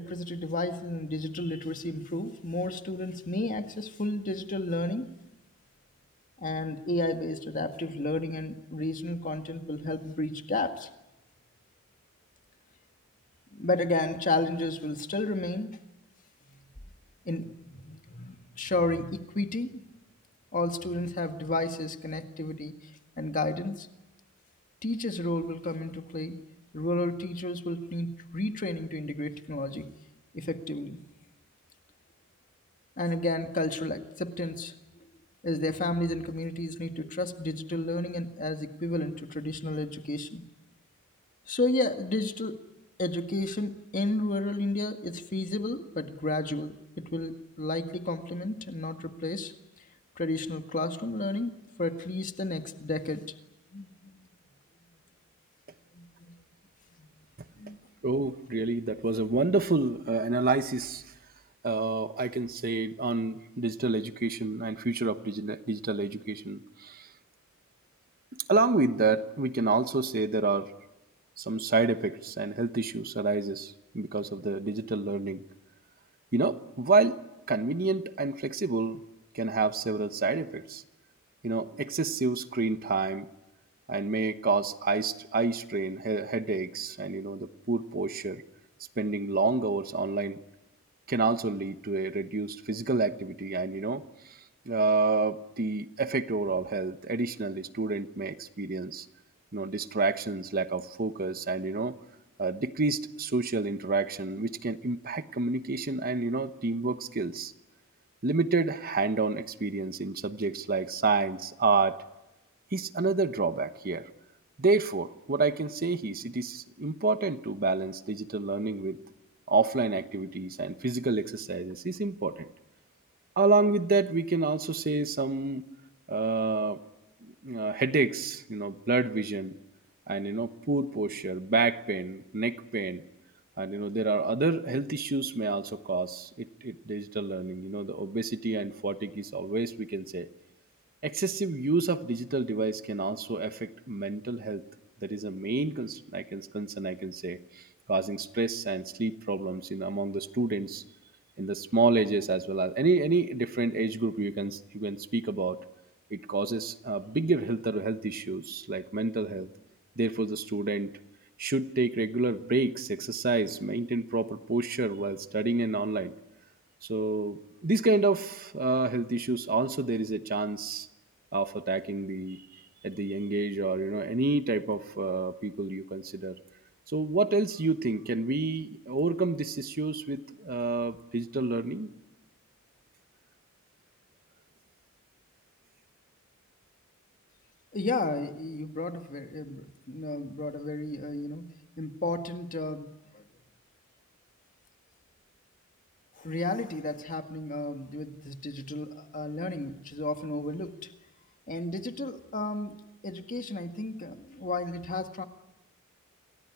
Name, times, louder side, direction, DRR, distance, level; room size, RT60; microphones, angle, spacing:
voice 1, 0.0-5.0 6.4-10.9 13.5-15.7 17.3-17.5 17.7-19.8 20.5-22.7 23.2-23.9 24.8-26.4 26.7-29.9 30.3-31.0 33.0-34.7 35.4-40.4 41.5-42.6 43.0-49.5 50.2-51.5 51.8-53.2 53.7-54.3 55.9-56.4 57.0-57.1 57.6-57.8 187.7-191.5 191.8-192.9 193.1-193.2 196.2-200.7 201.5-202.8 203.0-205.2, left 2 dB, 40° left, 6 dB, 1.9 m, -32 dB
voice 2, 58.0-61.0 61.6-67.1 68.5-70.7 71.4-75.4 76.3-77.2 77.5-79.0 79.3-80.8 81.4-83.3 83.9-88.4 89.0-90.4 91.1-94.4 94.7-99.1 99.5-101.9 102.4-107.5 108.2-112.0 112.7-114.1 114.6-119.0 119.5-122.5 123.4-125.6 126.1-126.8 127.2-129.5 130.1-133.0 133.6-140.3 141.0-144.6 145.0-150.8 151.4-155.6 156.1-159.5 160.0-160.9 161.4-166.1 166.9-170.9 171.3-176.4 176.9-181.9, right 3 dB, 45° right, 11 dB, 1.1 m, -29 dB
28.0 x 18.5 x 9.9 m, 0.98 s
head